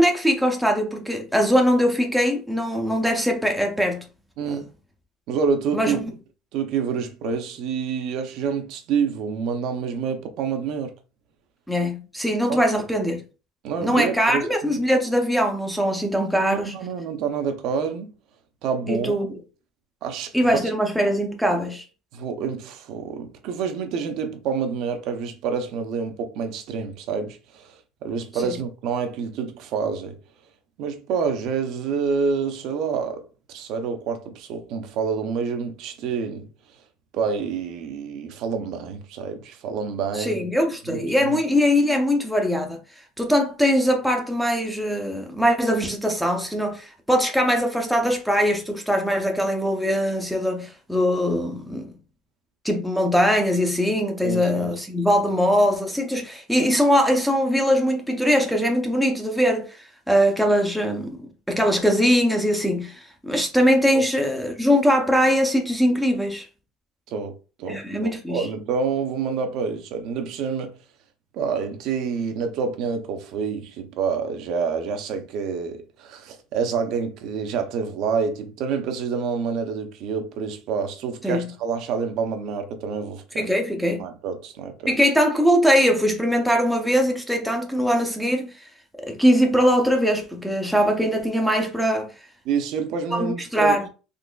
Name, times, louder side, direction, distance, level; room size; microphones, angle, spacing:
voice 1, 0.0-4.0 4.5-4.6 5.7-6.1 11.7-13.2 13.8-16.7 18.9-19.4 20.3-21.8 28.4-28.5 40.1-42.8 43.2-51.9 52.6-59.7 60.1-61.2 61.5-66.5 67.7-68.4 81.2-81.5 83.4-84.0 84.9-88.5 89.0-92.1 93.1-93.8, equal, ahead, 0.4 m, -21 dB
voice 2, 4.4-4.7 5.3-6.0 6.5-10.9 12.5-12.6 13.6-14.8 16.5-18.1 18.6-19.2 20.0-20.7 22.1-30.2 30.8-36.5 37.1-40.5 40.9-41.4 54.2-54.7 63.9-64.0 67.1-70.7 71.3-83.4 84.0-84.9 92.5-93.8, right 6 dB, 50° right, 0.5 m, -28 dB
3.7 x 2.9 x 2.2 m
cardioid pair, 165°, 0 cm